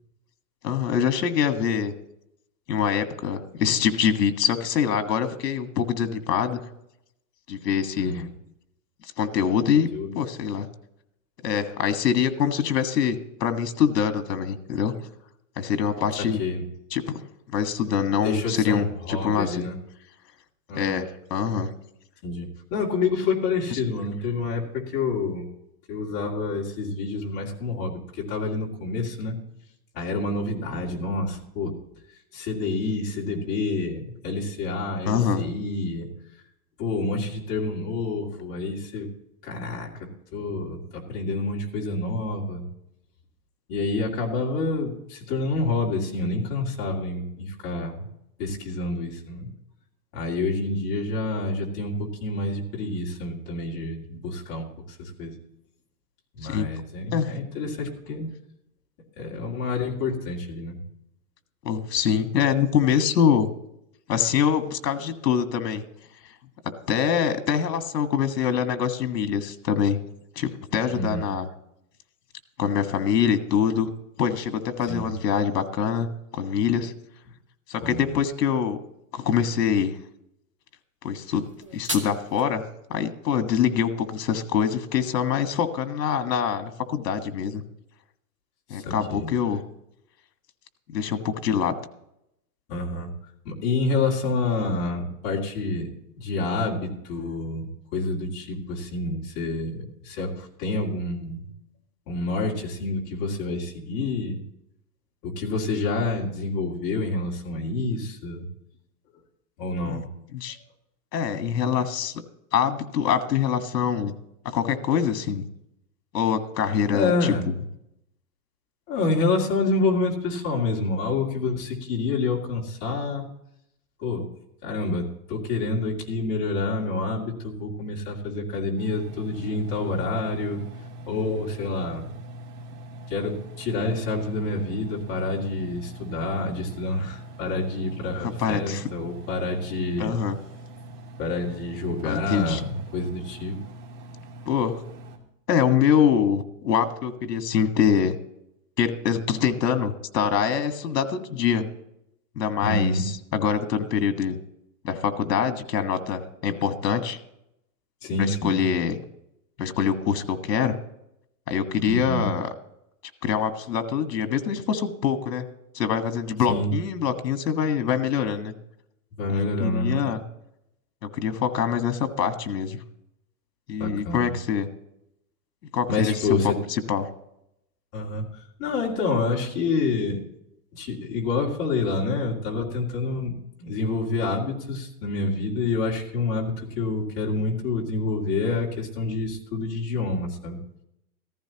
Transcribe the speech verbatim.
Aham, eu já cheguei a ver em uma época esse tipo de vídeo, só que sei lá, agora eu fiquei um pouco desanimado de ver esse, esse conteúdo e, pô, sei lá. É, aí seria como se eu tivesse, pra mim, estudando também, entendeu? Aí seria uma parte, Saquei. tipo, mais estudando, não Deixou de ser seria um um, tipo um hobby ali, lazer. né? Ah, É, aham, entendi. Não, comigo foi parecido, mano. Teve uma época que eu, que eu usava esses vídeos mais como hobby, porque tava ali no começo, né? Aí era uma novidade, nossa, pô, C D I, C D B, L C A, aham, L C I, pô, um monte de termo novo, aí você, caraca, tô, tô aprendendo um monte de coisa nova. E aí acabava se tornando um hobby, assim, eu nem cansava em, em ficar pesquisando isso, né? Aí hoje em dia já, já tenho um pouquinho mais de preguiça também de buscar um pouco essas coisas. sim. Mas é, é É, interessante porque é uma área importante ali, né? pô, sim. É, no começo, assim, eu buscava de tudo também. Até, até relação, eu comecei a olhar negócio de milhas também. Tipo, até ajudar Uhum, na, com a minha família e tudo. Pô, a gente chegou até a fazer umas sim. viagens bacanas com milhas. Só que aí Uhum, depois que eu, que eu comecei, pô, estu- estudar fora, aí, pô, eu desliguei um pouco dessas coisas e fiquei só mais focando na, na, na faculdade mesmo. É, acabou que saquei. eu deixei um pouco de lado. Aham. E em relação à parte de hábito, coisa do tipo, assim, você, você tem algum um norte, assim, do que você vai seguir? O que você já desenvolveu em relação a isso? Ou Hum, não? de- É, em relação, hábito, hábito em relação a qualquer coisa, assim, ou a carreira, tipo, É, não, em relação ao desenvolvimento pessoal mesmo, algo que você queria ali alcançar, pô, caramba, tô querendo aqui melhorar meu hábito, vou começar a fazer academia todo dia em tal horário, ou sei lá, quero tirar esse hábito da minha vida, parar de estudar, de estudar, parar de ir pra aparece. festa, ou parar de, Aham, parar de ah, entendi. jogar, coisa do tipo. Pô, é, o meu, o hábito que eu queria, assim, ter, que eu tô tentando instaurar é estudar todo dia. Ainda mais Uhum. agora que eu tô no período da faculdade, que a nota é importante para Sim, sim. escolher, para escolher o curso que eu quero. Aí eu queria, Uhum. tipo, criar um hábito de estudar todo dia, mesmo que fosse um pouco, né? Você vai fazendo de bloquinho em Sim, bloquinho, você vai, vai melhorando, né? vai Aí eu melhorando, aham. queria, eu queria focar mais nessa parte mesmo. E como é que Bacana. você, qual que Mas, seria esse tipo, seu foco você. principal? Aham. Não, então, eu acho que, ti- igual eu falei lá, né? Eu tava tentando desenvolver hábitos na minha vida e eu acho que um hábito que eu quero muito desenvolver é a questão de estudo de idiomas, sabe?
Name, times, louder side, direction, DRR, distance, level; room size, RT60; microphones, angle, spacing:
voice 1, 0.6-1.9 2.7-6.6 7.5-8.2 9.2-9.9 10.1-10.7 11.4-14.9 15.6-16.4 16.9-17.2 17.5-19.7 20.7-21.7 35.0-35.4 56.4-56.7 57.1-57.3 61.6-63.5 64.1-65.8 66.9-70.0 70.3-71.5 72.6-73.9 74.2-76.1 76.3-76.9 77.7-78.8 79.1-79.9 81.0-81.4 81.7-82.6 82.9-87.6 88.7-89.6 90.9-91.7 109.8-110.0 110.3-110.6 111.1-112.1 112.5-114.1 114.4-115.4 116.1-117.6 138.2-138.9 140.0-140.4 142.0-142.6 144.4-144.8 145.5-148.2 148.8-151.7 152.4-154.4 154.8-157.2 158.2-159.0 159.6-160.7 161.5-162.5 163.2-165.5 165.7-168.5 169.3-170.2 171.0-172.8 173.7-174.7 175.7-176.1 176.9-177.1, left 8 dB, 75° left, 8 dB, 1.7 m, -24 dB
voice 2, 16.2-16.6 18.2-19.8 20.7-21.0 22.2-25.5 25.9-29.4 29.9-31.7 32.3-36.1 36.8-39.1 39.4-42.6 43.7-48.1 48.4-49.5 50.1-54.7 55.0-55.3 56.4-58.3 59.2-60.8 70.9-71.3 74.9-75.1 77.8-78.2 88.7-89.3 92.7-93.1 93.4-95.9 96.2-101.5 102.1-104.4 105.2-108.5 109.6-110.0 116.9-117.4 118.9-123.3 124.0-124.3 124.6-130.6 131.1-132.1 133.1-140.2 141.2-143.6 152.6-153.1 158.0-158.6 161.8-162.3 166.5-166.7 169.1-170.0 173.8-174.3 175.9-176.6 177.9-180.2 180.7-183.3 183.6-190.6, left 3 dB, 25° left, -4 dB, 2.8 m, -28 dB
sound 1, 81.4-82.4, equal, 25° right, 0.3 m, -34 dB
Engine, 128.8-145.2, right 1 dB, 70° right, 2.7 m, -42 dB
15.0 x 15.0 x 3.0 m, 0.80 s
supercardioid pair, 175°, 48 cm